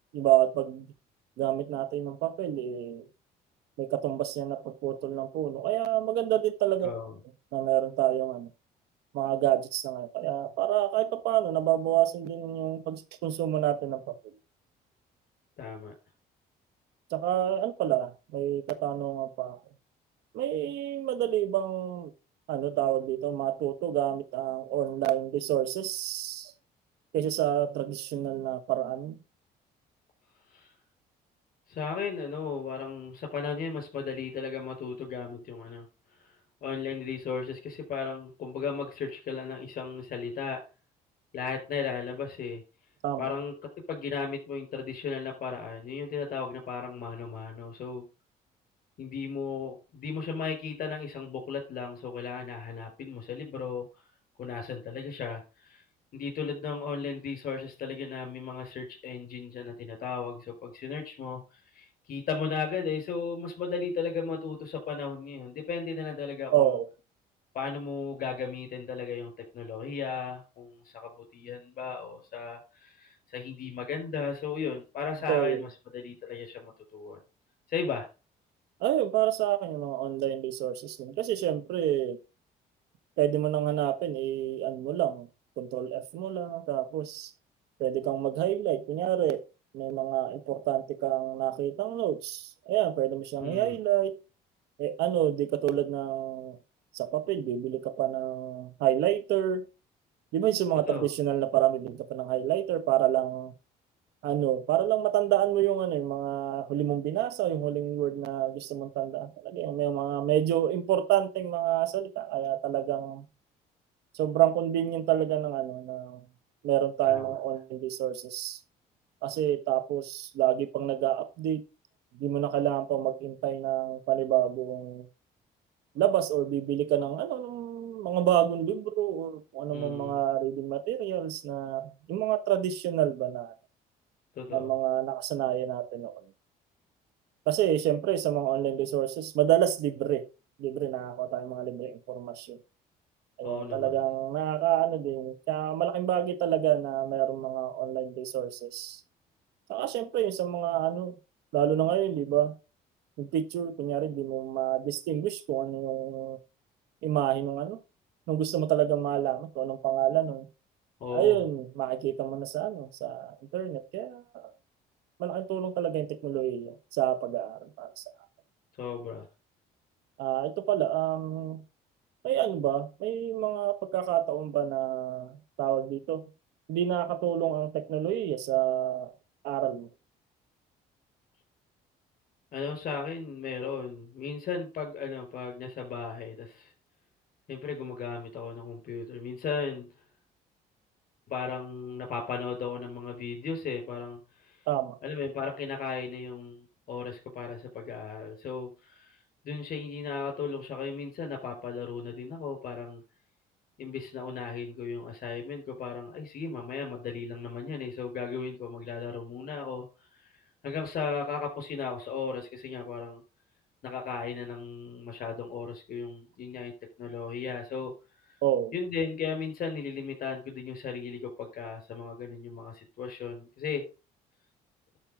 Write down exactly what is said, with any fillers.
'Di ba, at paggamit natin ng papel, eh, may katumbas yan na pagputol ng puno. Kaya maganda din talaga Oo. na meron tayong ano, mga gadgets na ngayon. Kaya para kahit papaano nababawasan din yung pagsi konsumo natin ng papel. Tama. Tsaka ano pala, may katanungan pa ako. May madali bang ano, tawag dito, matuto gamit ang online resources kaysa sa tradisyonal na paraan? Sa'kin ano, parang sa panahon ngayon mas madali talaga matuto gamit yung ano, online resources kasi parang kumbaga mag-search ka lang ng isang salita, lahat na lalabas, eh. Tama. Parang kasi 'pag ginamit mo yung tradisyonal na paraan, yun yung tinatawag na parang mano-mano. So, hindi mo hindi mo siya makikita ng isang buklat lang, so kailangan hahanapin mo sa libro kung nasaan talaga siya. Hindi tulad ng online resources talaga na may mga search engine diyan na tinatawag. So, 'pag sinearch mo, kita mo na agad, eh. So, mas madali talaga matuto sa panahon ngayon. Depende na lang talaga kung Oo. paano mo gagamitin talaga yung teknolohiya, kung sa kabutihan ba o sa sa hindi maganda. So, yun, para sa'kin So mas madali talaga siya matutuhan. Sa'yo ba? Ayun, para sa'kin yung mga online resources din. Kasi siyempre puwede mo ng hanapin, eh, ano mo lang, control F mo lang tapos puwede kang mag-highlight. Kunyari may mga importante kang nakitang notes, ayan puwede mo siyang Mm. i-highlight. Eh, ano, 'di katulad ng sa papel bibili ka pa ng highlighter. 'Di ba yung sa mga Totoo. tradisyonal na paraan bibili ka pa ng highlighter para lang ano, para lang matandaan mo yung ano, yung mga huli mong binasa, yung huling word na gusto mong tandaan. Talaga yung may mga medyo importanteng mga salita kaya talagang sobrang convenient talaga ng ano, ng meron tayong mga Tama. online resources. Kasi tapos lagi pang nag-a-update, 'di mo na kailangan pang maghintay ng panibagong labas or bibili ka ng ano, ng mga bagong libro or kung ano mang mga Mm. reading materials na yung mga tradisyonal ba na na Totoo. mga nakasanayan natin noon. Kasi siyempre sa mga online resources madalas libre, libre nakakakuha tayong mga libreng impormasyon. Oo Kaya naman. talagang nakakaano din, kaya malaking bagay talaga na merong mga online resources. Tsaka siyempre yung sa mga ano, lalo na ngayon 'di ba, yung picture kunyari 'di mo ma-distinguish kung ano yung imahe nung ano, nung gusto mo talagang malaman kung anong pangalan nun. Oo. Ayun, makikita mo na sa ano, sa internet. Kaya malaking tulong talaga yung teknolohiya sa pag-aaral para sa akin. Sobra. Ah, ito pala, um, may ano ba, may mga pagkakataon ba na, tawag dito, hindi nakakatulong ang teknolohiya sa aral mo? Ano sa'kin meron. Minsan 'pag ano, 'pag nasa bahay ta's siyempre gumagamit ako ng computer, minsan parang napapanood ako ng mga videos, eh, parang Tama. alam mo yun, parang kinakain na yung oras ko para sa pag-aaral. So, dun siya hindi nakakatulong siya kaya minsan napapalaro na din ako, parang imbes na unahin ko yung assignment ko parang, "Ay sige mamaya madali lang naman yan, eh." So, gagawin ko maglalaro muna ako, hanggang sa kakapusin na ako sa oras kasi nga parang nakakain na ng masyadong oras ko yung yun nga yung teknolohiya. So, Oo. yun din kaya minsan nililimitahan ko din yung sarili ko pagka sa mga gano'n yung mga sitwasyon kasi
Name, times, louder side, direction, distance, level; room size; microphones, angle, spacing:
voice 1, 0.1-0.9 1.4-3.0 3.8-6.9 7.5-8.5 9.1-14.2 17.1-19.6 20.3-22.1 22.5-26.5 27.1-29.2 43.0-43.3 66.5-66.9 75.3-75.6 78.8-82.2 83.2-85.3 85.6-87.3 87.8-89.4 89.7-94.2 94.8-96.6 96.9-99.6 100.3-103.5 104.2-113.2 114.1-116.3 116.6-118.6 119.2-121.6 122.1-125.1 125.9-133.5 134.5-136.2 137.5-140.2 140.6-142.6 143.4-149.0 149.7-151.2 151.5-152.6 153.2-156.4 157.0-157.8 158.3-160.5 161.1-164.5 165.2-168.0 170.2-171.6 172.2-176.2 176.7-179.1 179.4-179.9 194.7-195.0 218.4-218.7, right 12 dB, 85° right, 1.3 m, -28 dB
voice 2, 15.6-15.9 30.5-30.7 31.7-35.8 36.2-40.7 41.3-42.6 43.2-48.1 49.0-54.0 54.4-55.8 56.1-66.7 67.5-77.2 77.7-78.1 93.4-93.8 100.9-101.1 117.0-117.3 129.7-130.2 134.3-134.7 143.4-143.9 161.0-161.4 168.8-169.3 182.5-186.7 187.5-189.9 191.3-194.6 195.0-199.2 199.4-203.0 203.8-210.3 210.6-213.2 213.8-216.7 217.0-217.9 218.2-218.4 218.7-223.9, left 5 dB, 55° left, 5.0 m, -36 dB
12.5 x 4.5 x 5.0 m
cardioid pair, 110°, 17 cm